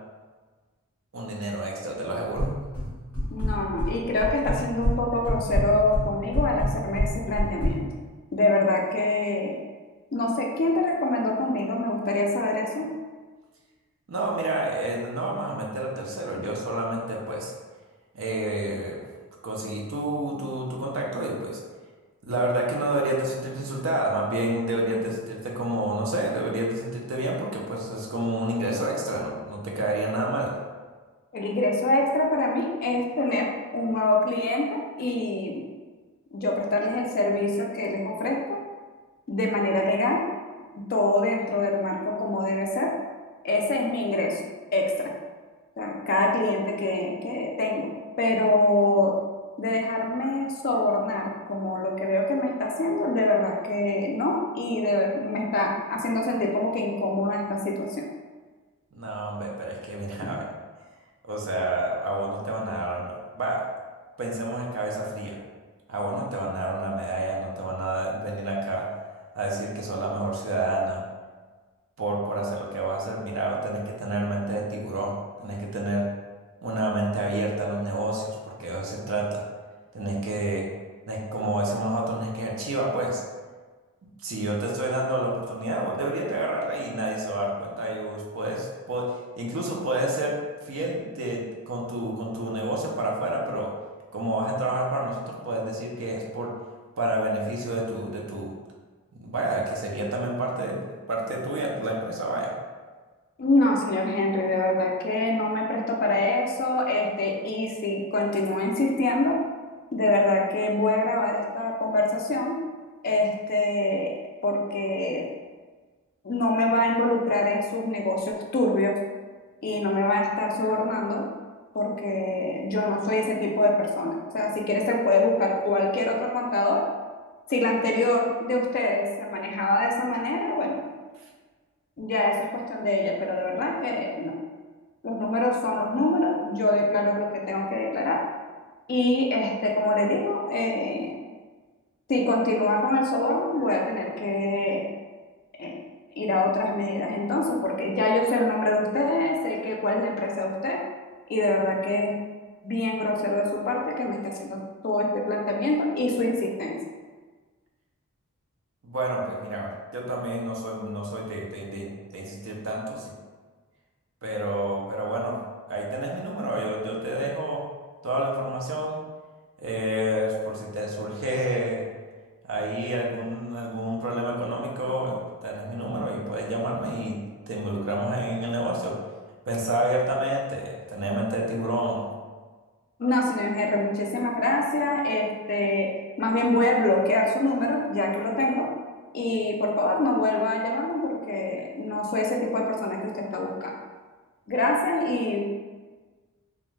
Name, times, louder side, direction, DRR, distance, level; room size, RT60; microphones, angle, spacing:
voice 1, 1.1-2.5 14.1-17.5 18.1-19.0 19.4-21.6 22.2-30.5 58.9-60.4 61.2-63.6 64.2-65.4 65.9-68.8 69.3-71.0 72.0-76.0 76.6-79.4 79.9-80.6 81.1-83.2 84.2-89.1 89.4-90.4 90.7-93.7 94.1-96.5 97.0-98.5 99.2-100.8 101.1-102.5 158.8-163.1 164.2-165.4 165.7-167.6 168.0-169.0 169.6-171.9 172.4-177.2 177.5-179.0 179.5-182.0, right 1 dB, 65° right, -1 dB, 0.5 m, -29 dB
sound 1, 2.4-2.9 3.1-3.9 4.2-5.0 5.2-7.7, equal, 10° left, 0.8 m, -25 dB
voice 2, 3.3-7.9 8.3-9.6 10.1-12.9 31.3-35.7 36.3-38.6 39.3-40.2 40.7-42.9 43.4-44.4 44.7-44.8 45.8-47.9 48.2-49.1 49.6-58.0 60.2-60.3 103.4-109.4 109.9-112.6 113.0-114.1 114.4-115.3 116.2-118.9 119.6-121.2 121.7-126.8 127.5-130.8 132.0-134.3 135.0-138.2 138.9-141.1 142.1-144.8 145.6-145.8 146.2-150.8 151.3-152.2 152.6-154.6 154.8-156.8 183.0-185.9 186.2-188.7 189.1-193.7 194.5-195.5, left 2 dB, 40° left, 0 dB, 0.3 m, -25 dB
2.4 x 2.1 x 3.1 m, 1.4 s
head